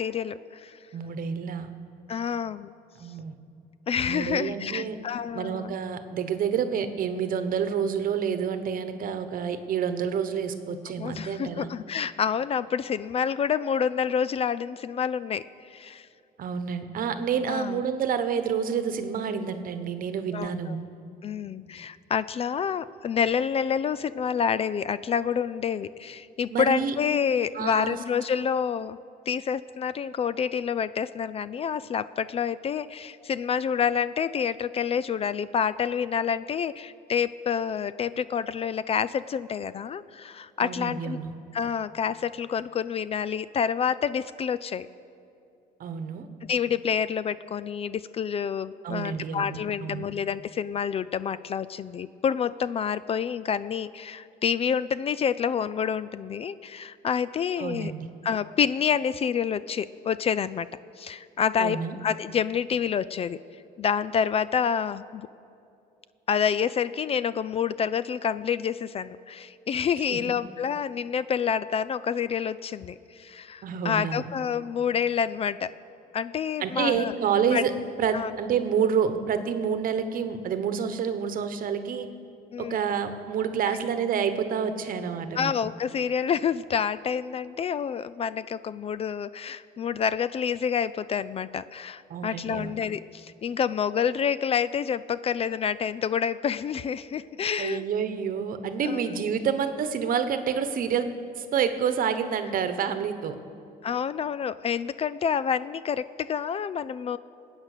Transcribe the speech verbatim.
Serial. మూడేళ్ళా? ఆ! అమ్మో! మూడేళ్ళంటే ఆ! మనం ఒక దగ్గర దగ్గర ఒక ఎనిమిది వందల రోజులో లేదు అంటే గనక ఒక ఏడు వందల రోజులో ఏసుకోవచ్చేమో అంతే అంటారా? అవును. అప్పుడు సినిమాలు గూడా మూడు వందల రోజులు ఆడిన సినిమాలున్నాయి. అవునండి. ఆ! నేను ఆ! ఆ! మూడు వందల అరవై ఐదు రోజులు ఏదో సినిమా ఆడిందంటండి. నేను విన్నాను. అవును. హ్మ్. అట్లా నెలలు నెలలు సినిమాలాడేవి. అట్లా గూడా ఉండేవి. మరి ఇప్పుడంటే ఆ వారం సి రోజుల్లో తీసేస్తున్నారు. ఇంక ఓటీటీలో పెట్టేస్తున్నారు గానీ, అసలు అప్పట్లో అయితే సినిమా చూడాలంటే థియేటర్‌కెళ్ళే చూడాలి. పాటలు వినాలంటే టేప్ టేప్ రికార్డర్‌లో ఇలా క్యాసెట్స్ ఉంటాయి గదా! అవునండి. అట్లాంటివి అవును. ఆ! క్యాసెట్లు కొనుక్కొని వినాలి. తర్వాత డిస్క్‌లొచ్చాయి. అవును. డీవీడీ ప్లేయర్‌లో పెట్టుకొని డిస్కులు ఆహ్, అంటే అవునండి. అవును. పాటలు అవును. వినడము, లేదంటే సినిమాలు చూడటం అట్లా వచ్చింది. ఇప్పుడు మొత్తం మారిపోయి ఇంక అన్నీ టీవీ ఉంటుంది, చేతిలో ఫోను గూడా ఉంటుంది. అయితే అవునండి. ఆహ్, 'పిన్ని' అనే సీరియల్ వచ్చే వచ్చేదనమాట. అదయి అవునా? అది జెమినీ టీవీలో వచ్చేది. దాని తర్వాత బు అదయ్యేసరికి నేనొక మూడు తరగతులు కంప్లీట్ జేసేసాను. ఈ లోపల 'నిన్నే పెళ్లాడతా' అని ఒక సీరియలొచ్చింది. అవునా? అదొక మూడేళ్ళనమాట. అంటే అంటే మా కాలేజ్ బడి ప్ర ఆ! అంటే మూడు రో ప్రతి మూడు నెలలకి అదే మూడు సంవత్సరాలకి, మూడు సంవత్సరాలకి ఒక హ్మ్. మూడు క్లాసులనేది అయిపోతా వచ్చాయన్నమాట ఆ! మీకు. ఒక సీరియల్ స్టార్ట్ అయిందంటే ఓహ్, మనకి ఒక మూడు, మూడు తరగతులు ఈజీగా అయిపోతాయన్నమాట. అట్లా అవునండి. అవును. ఉండేది. ఇంకా 'మొగలి రేకులయితే' చెప్పక్కర్లేదు. నా టెన్త్ కూడా అయిపోయింది. అయ్యయ్యో! అంటే ఆ! మీ జీవితమంతా సినిమాల కంటే కూడా సీరియల్స్‌తో ఎక్కువ సాగిందంటారు ఫ్యామిలీతో. అవునవును. ఎందుకంటే అవన్నీ కరెక్ట్‌గా మనము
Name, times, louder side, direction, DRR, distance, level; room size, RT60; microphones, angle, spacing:
voice 1, 0.0-0.8 2.1-2.7 3.9-5.7 11.0-16.1 17.4-17.8 20.3-20.8 21.2-29.0 29.3-41.2 41.5-44.9 46.5-57.9 58.2-60.7 61.0-63.4 63.8-65.3 66.3-75.7 76.1-77.1 77.5-77.6 78.1-78.3 82.5-82.9 83.7-83.8 85.4-97.9 98.8-99.0 103.8-107.2, left 7 dB, 35° left, 16 dB, 0.4 m, -28 dB
voice 2, 0.9-1.7 2.9-3.3 4.1-5.0 5.3-11.7 16.4-20.8 26.5-26.9 27.5-28.0 40.6-41.3 45.8-46.3 48.8-50.1 57.6-58.1 61.6-61.9 70.1-70.4 73.6-74.3 76.6-77.7 78.0-82.1 82.6-85.5 92.1-92.8 97.6-101.1 101.4-103.4, right 7 dB, 55° right, 10 dB, 1.1 m, -28 dB
20.5 x 9.0 x 6.7 m, 2.6 s
cardioid pair, 110°, 17 cm